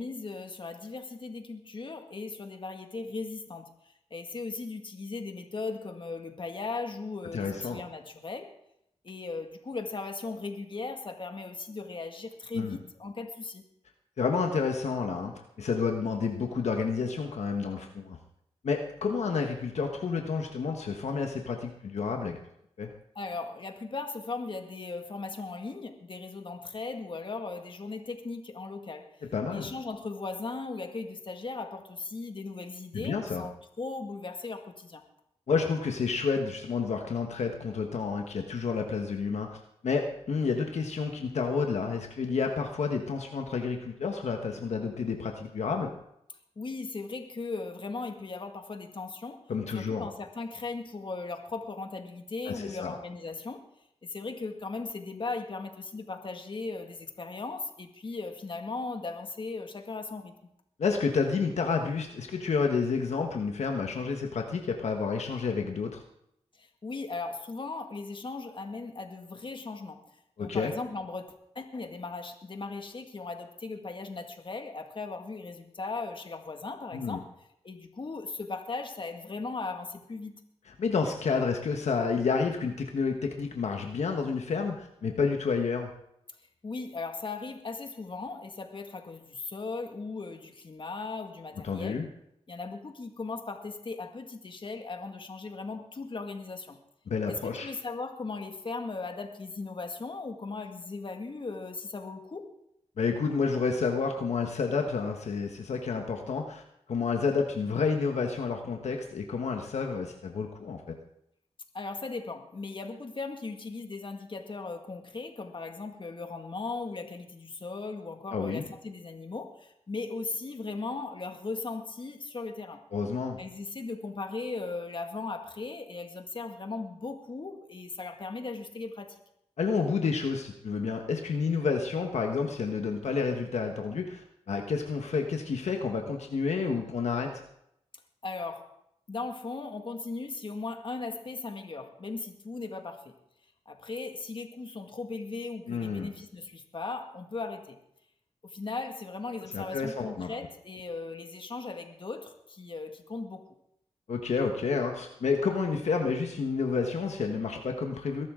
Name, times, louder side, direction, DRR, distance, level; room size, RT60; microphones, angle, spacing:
voice 1, 0.0-8.5 9.0-13.6 23.2-33.5 33.8-35.0 46.6-49.5 49.7-53.6 54.0-60.4 66.5-70.0 70.4-77.3 77.6-80.4 86.6-92.1 92.5-96.8 97.3-102.6 111.7-122.8 123.4-129.2 138.2-138.7 139.1-143.1 143.7-147.8 148.4-153.5, left 3 dB, 45° left, 5 dB, 2.0 m, -38 dB
voice 2, 7.3-7.8 12.5-12.8 14.2-18.2 18.6-22.4 22.8-22.9 29.3-29.7 32.9-33.4 35.5-45.9 49.5-50.1 52.5-52.9 60.8-66.0 70.4-70.7 76.9-77.2 80.8-85.9 91.6-92.1 97.1-97.7 103.0-106.6 106.9-110.9 118.3-118.6 122.9-123.4 129.6-137.4 145.7-146.1 149.5-150.3 154.1-158.3, left 5 dB, 80° left, 4 dB, 1.3 m, -30 dB
21.5 x 12.5 x 3.8 m, 0.77 s
cardioid pair, 70°, 11 cm